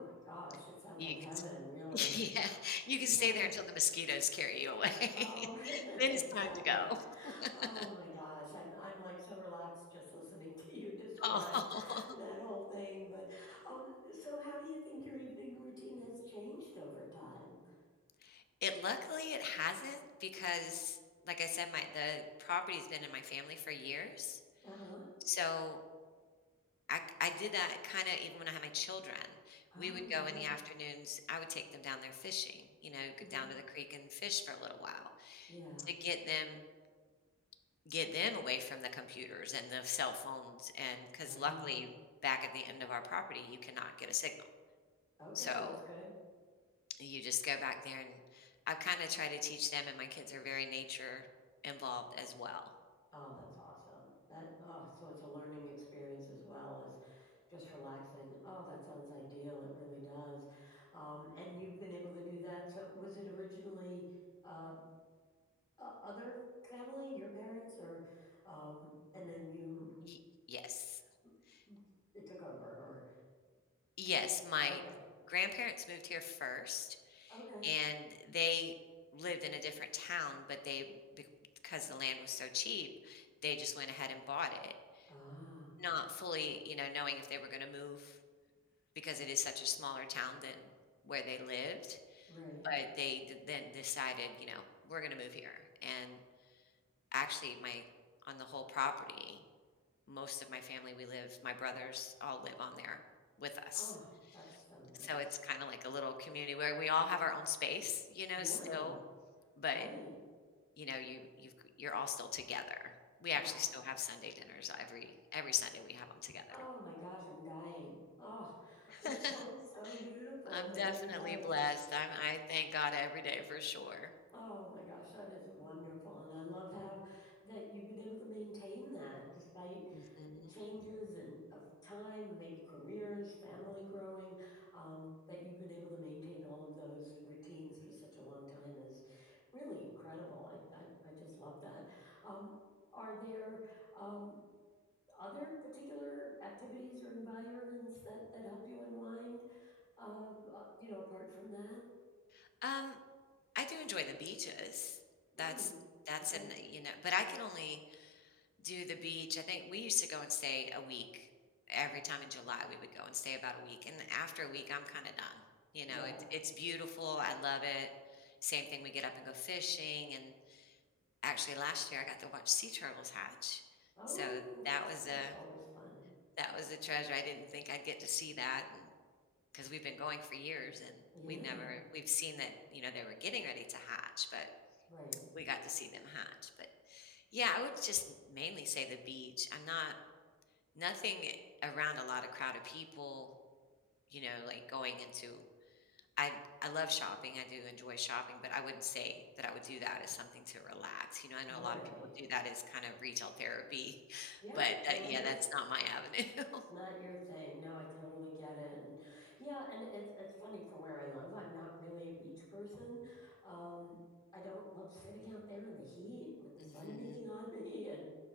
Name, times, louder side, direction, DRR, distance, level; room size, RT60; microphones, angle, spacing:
voice 1, 0.0-2.1 2.4-2.6 2.9-3.5 5.1-6.9 7.1-17.8 24.6-25.1 29.7-30.5 33.2-33.5 35.5-35.9 41.2-41.7 45.2-46.1 53.1-64.2 64.4-64.8 65.8-66.4 66.6-69.9 71.7-71.8 72.1-73.2 74.6-75.0 77.3-77.7 85.1-85.7 92.3-92.7 103.7-104.1 104.3-105.2 108.4-108.9 109.7-110.2 113.3-113.6 116.5-121.5 122.0-122.1 124.3-142.5 142.9-144.4 145.1-151.8 155.4-155.8 156.2-156.5 165.9-166.3 174.0-174.6 175.0-176.0 181.1-181.7 184.9-185.2 201.5-202.1 204.2-205.3 206.7-214.0 214.3-218.1, left 1 dB, 20° left, -5 dB, 2.0 m, -49 dB
voice 2, 1.0-1.3 1.9-7.0 7.2-7.9 11.2-12.1 18.2-21.0 21.2-24.4 25.3-25.8 26.9-35.5 35.9-36.6 37.9-41.9 42.2-44.3 45.3-45.8 47.0-51.3 51.6-52.7 70.0-70.2 70.5-71.0 71.5-71.6 74.0-74.8 75.3-78.7 79.1-81.3 81.6-85.1 85.8-88.2 89.0-90.7 91.0-92.3 92.6-96.2 97.1-97.8 98.2-99.4 100.1-103.0 103.4-103.9 104.4-104.6 105.0-109.0 109.6-109.9 110.8-111.5 111.8-112.9 113.2-116.4 118.9-119.4 119.8-120.0 120.5-124.1 129.9-130.6 152.3-153.0 153.5-155.0 155.4-155.7 156.1-158.3 158.6-161.3 161.7-165.4 165.7-170.8 171.2-173.6 174.1-175.4 176.4-178.9 179.5-184.5 185.3-186.5 186.9-190.0 190.8-191.3 191.6-193.3 194.1-195.5 196.2-201.8 202.2-206.6 216.6-217.2, left 7 dB, 45° left, 9 dB, 0.5 m, -40 dB
12.5 x 4.6 x 2.6 m, 1.5 s
head